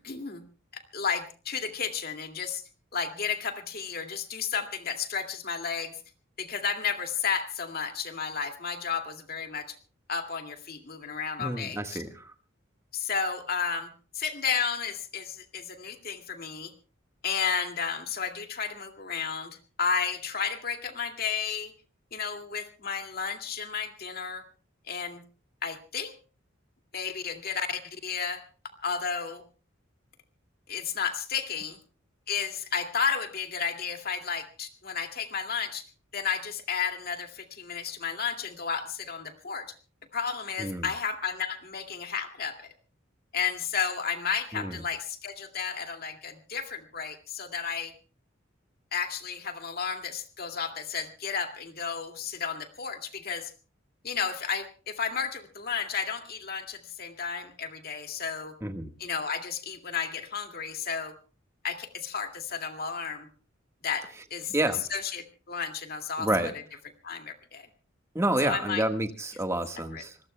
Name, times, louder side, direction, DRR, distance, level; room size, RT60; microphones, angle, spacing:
voice 1, 0.0-0.4 0.7-2.6 2.9-5.9 6.4-9.7 10.1-12.0 12.9-13.9 14.1-16.7 17.2-21.7 22.1-24.4 24.9-25.2 25.6-26.1 26.9-28.4 28.8-29.4 30.7-31.8 32.3-35.8 36.1-39.7 40.1-42.7 43.3-47.9 48.9-53.5 54.0-58.5 59.0-61.1 61.6-63.3 63.8-64.5 64.9-66.5 67.0-67.7 68.4-68.8 69.9-70.0, left 6 dB, 50° left, 5 dB, 2.3 m, -32 dB
voice 2, 11.4-12.3 40.6-40.9 44.5-44.8 58.6-58.9 64.5-64.8 66.2-66.5 68.1-70.2, right 1 dB, 15° right, 7 dB, 1.4 m, -29 dB
27.0 x 20.0 x 2.2 m, 0.37 s
head